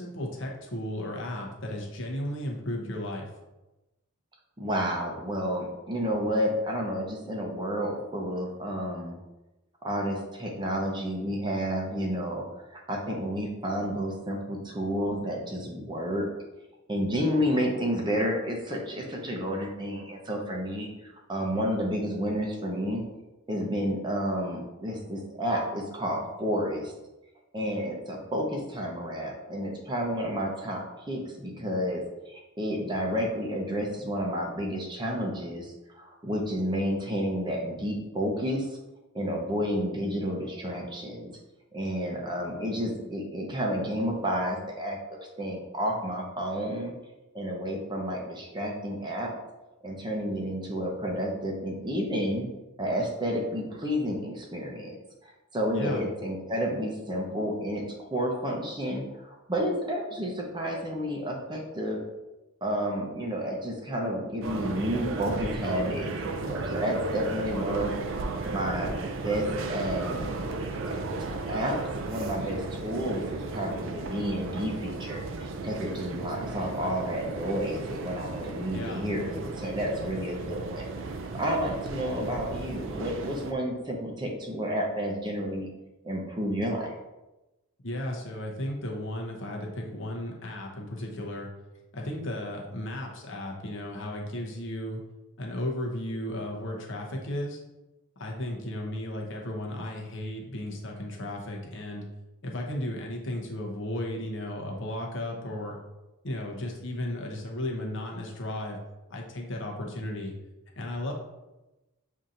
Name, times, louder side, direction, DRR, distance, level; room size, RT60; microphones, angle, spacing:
voice 1, 0.0-3.2 55.8-56.0 78.7-79.0 87.8-91.5 91.9-95.0 95.4-97.6 98.2-102.0 102.4-105.8 106.2-108.8 109.1-110.3 110.8-111.1, left 1 dB, 55° left, 0 dB, 0.8 m, -34 dB
voice 2, 4.6-9.2 9.8-12.4 12.7-16.3 16.9-23.0 23.5-26.9 27.5-38.8 39.1-41.3 41.7-45.0 45.4-46.9 47.3-49.3 49.8-52.4 52.8-54.9 55.2-62.0 62.6-67.9 68.5-70.4 71.2-80.9 81.3-85.7 86.0-86.9, equal, 20° right, -1 dB, 0.6 m, -31 dB
sound 1, 64.4-83.5, right 3 dB, 60° right, 0.4 m, -35 dB
7.1 x 2.7 x 2.5 m, 1.0 s
head